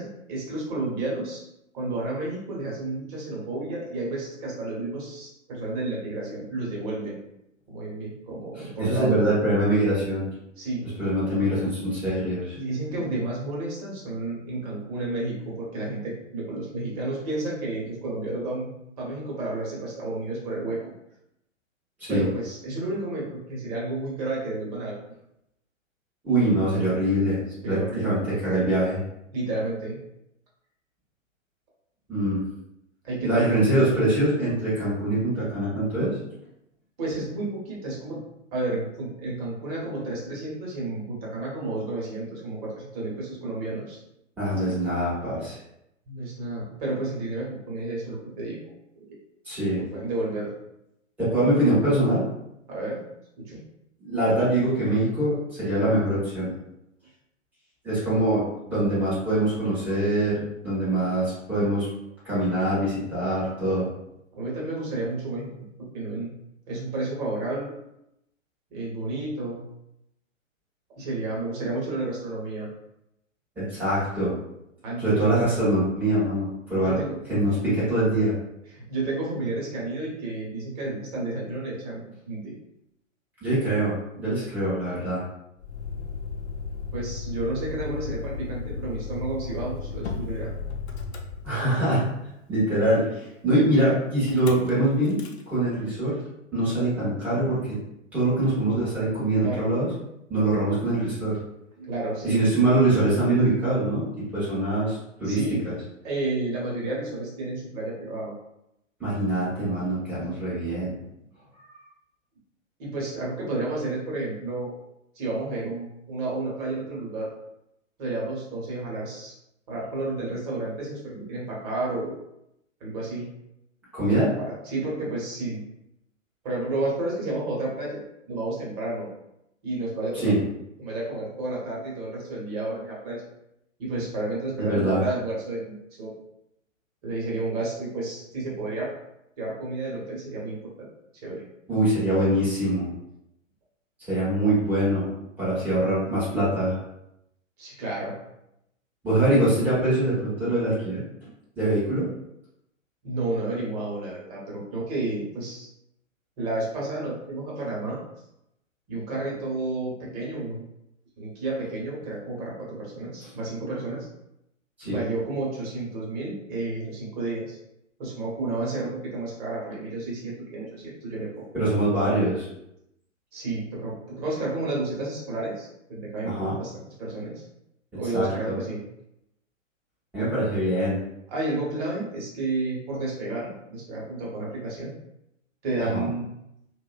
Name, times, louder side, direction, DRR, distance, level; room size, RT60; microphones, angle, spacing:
voice 1, 0.0-1.4 1.7-7.2 7.7-9.3 10.6-10.9 11.3-11.4 11.9-12.0 12.5-18.7 19.0-20.9 22.1-25.0 27.6-28.2 29.3-30.0 33.0-33.7 37.0-38.2 38.5-44.0 46.1-48.6 49.8-50.5 52.7-53.0 53.4-53.6 64.3-65.5 65.8-66.3 66.7-67.7 68.7-69.6 71.0-72.7 74.8-75.0 76.7-77.2 78.7-82.5 86.9-90.5 99.4-99.7 101.8-102.5 105.2-105.6 106.0-108.3 110.3-110.4 112.8-114.7 115.1-117.3 118.0-119.3 119.7-122.2 122.8-123.3 124.4-125.6 126.4-129.1 129.6-130.3 130.8-133.2 133.8-136.1 137.0-138.9 139.4-140.9 141.2-141.4 147.6-148.1 153.0-155.7 156.4-158.0 158.9-160.6 161.2-164.1 164.8-167.6 168.0-171.5 173.3-176.7 177.0-177.4 177.9-178.8 181.3-184.9 185.6-186.2, right 2 dB, 30° right, -4 dB, 0.8 m, -31 dB
voice 2, 8.8-10.3 11.0-12.5 22.0-22.3 26.2-29.0 32.1-32.4 33.2-36.2 44.4-45.6 49.4-49.8 51.2-52.3 54.0-56.5 57.8-61.9 62.2-63.9 73.6-74.3 75.0-77.0 77.3-78.3 83.4-85.2 91.4-92.1 92.5-95.2 95.5-96.2 96.5-97.8 98.1-99.9 100.3-101.4 102.2-105.4 105.6-105.7 109.0-111.0 111.6-111.8 123.9-124.3 130.2-130.4 134.6-135.0 141.7-142.9 144.1-145.1 145.4-146.7 149.0-151.0 151.6-152.1 164.8-165.0 171.5-172.5 176.2-176.5 178.1-178.5 180.1-181.0 185.8-186.1, right 1 dB, 5° right, -11 dB, 0.5 m, -24 dB
Motor vehicle (road), 85.6-92.0 94.3-94.7 95.0-95.4, left 5 dB, 55° left, 0.5 m, -34 dB
2.6 x 2.1 x 2.3 m, 0.83 s
figure-of-eight pair, 120°, 39 cm